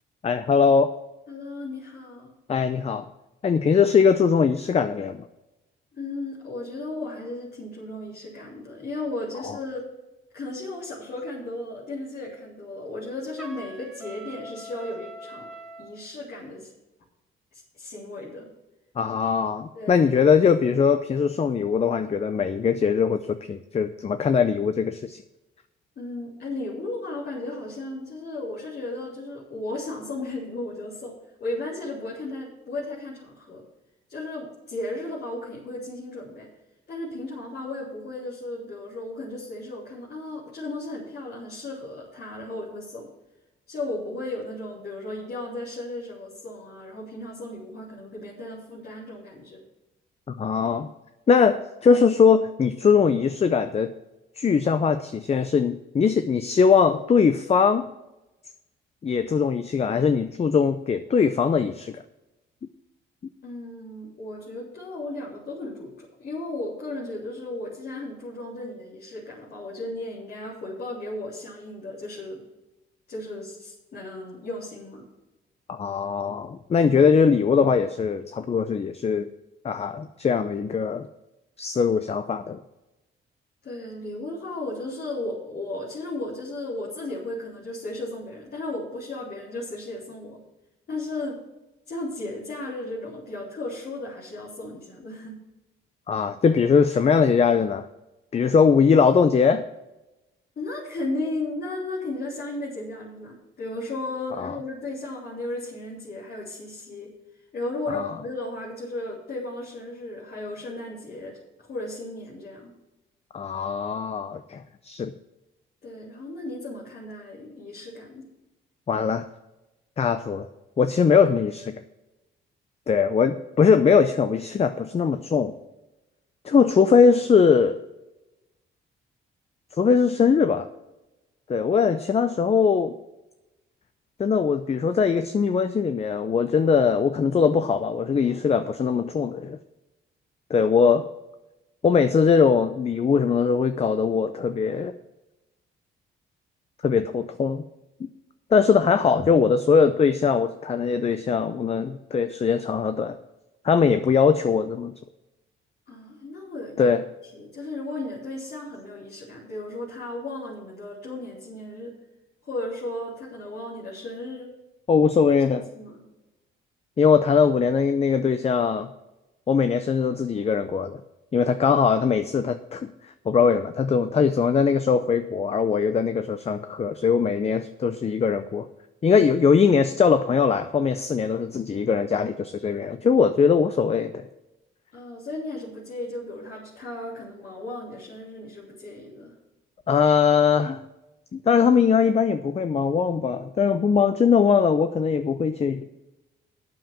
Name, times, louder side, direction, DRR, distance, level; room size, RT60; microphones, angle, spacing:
voice 1, 0.2-0.9 2.5-3.1 3.4-5.2 19.0-25.2 50.3-50.9 51.3-53.9 54.4-57.9 59.0-62.0 75.7-79.3 79.6-81.1 81.6-82.6 96.1-97.9 98.3-99.6 104.4-104.6 107.9-108.1 113.3-115.1 118.9-119.2 120.0-120.5 120.8-121.8 122.9-125.5 126.4-127.8 129.8-130.7 131.5-132.9 134.2-139.6 140.5-141.0 141.8-144.9 146.8-147.7 148.5-153.2 153.6-154.9 156.8-157.0 164.9-165.7 167.0-168.9 169.5-171.0 171.3-178.7 179.0-184.2 189.9-190.8 191.3-195.9, left 6 dB, 30° left, 11 dB, 0.5 m, -21 dB
voice 2, 1.3-2.3 5.9-9.9 10.3-15.5 15.8-16.7 17.5-18.5 19.7-20.3 26.0-33.6 34.1-36.5 36.9-43.1 43.7-49.6 63.4-72.4 73.1-75.1 83.6-90.4 90.9-91.4 91.9-95.4 100.6-107.1 107.5-112.7 115.8-118.3 155.9-156.9 157.3-162.0 162.4-164.5 165.5-166.1 184.9-189.3, left 2 dB, 55° left, -9 dB, 3.6 m, -35 dB
Trumpet, 13.4-15.9, right 1 dB, ahead, 1.9 m, -42 dB
9.0 x 7.3 x 7.3 m, 1.0 s
cardioid pair, 90°, 20 cm